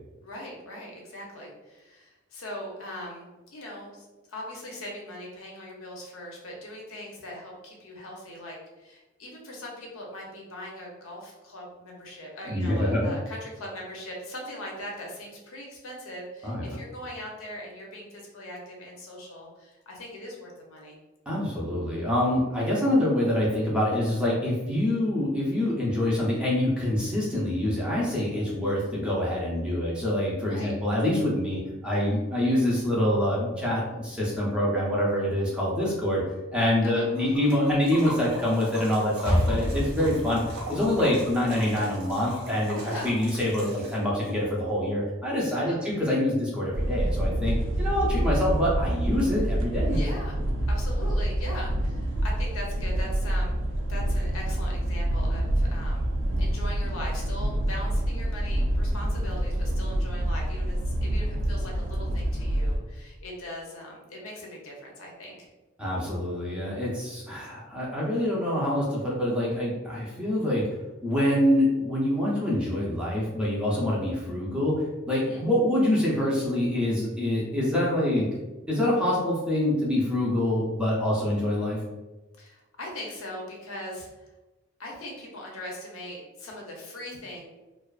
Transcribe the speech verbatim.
Right, right, exactly. So, um, you know, s- obviously saving money, paying all your bills first, but doing things that help keep you healthy. Like, even for some people, it might be buying a golf club membership, uh, you know, a, Yeah. a country club membership, something like that. That seems pretty expensive. Oh, If yeah. you're going out there and you're being physically active and social, I think it is worth the money. Absolutely. Um, I guess another way that I think about it is just like if you if you enjoy something and you consistently use it, I say it's worth to go ahead and do it. So like for Right. example, at least with me, I I use this little uh, chat system program, whatever it is called Discord, and uh, Uh-huh. the emo and the emotes that come with it and all that stuff. But it's very fun. It's only like nine ninety nine a month, and it, actually you save uh, like ten bucks if you get it for the whole year. I decided to because I use Discord every day, so I think you know I'll treat myself, but I use it every day. Yeah, absolutely. Yeah. I think that's good. That's um that's an excellent example of um enjoying your life, still balancing your money responsibilities, but still enjoying life. Even if it's, even if it feels like a little thing to you, it does um it makes a big difference, I think. Absolutely, yeah, it's I I really don't know how else to put it, but, like, I I feel like when when you want to enjoy life, but you also wanna be frugal, like, Mhm. what would you say personally is i is that, like is that a possible thing to be frugal, but also enjoy life? I think so because I think people underestimate some of the free things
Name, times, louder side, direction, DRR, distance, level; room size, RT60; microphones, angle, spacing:
voice 1, 0.2-21.0 30.5-30.8 36.8-37.1 42.7-43.1 45.5-45.8 49.9-50.4 50.7-53.6 53.9-56.1 56.4-65.5 75.1-75.4 82.4-84.1 84.8-87.4, left 1 dB, 80° left, -2 dB, 0.6 m, -40 dB
voice 2, 12.5-13.1 16.4-16.8 21.3-36.3 36.5-50.0 65.8-70.7 71.0-78.3 78.7-81.8, left 1 dB, 5° right, -5 dB, 0.4 m, -26 dB
Liquid, 37.1-44.3, right 1 dB, 85° right, 0.7 m, -40 dB
Explosion, 39.3-43.0, left 1 dB, 40° left, 0.7 m, -30 dB
sound 1, 46.7-62.8, right 1 dB, 65° right, 0.3 m, -27 dB
2.4 x 2.3 x 2.3 m, 1.1 s
head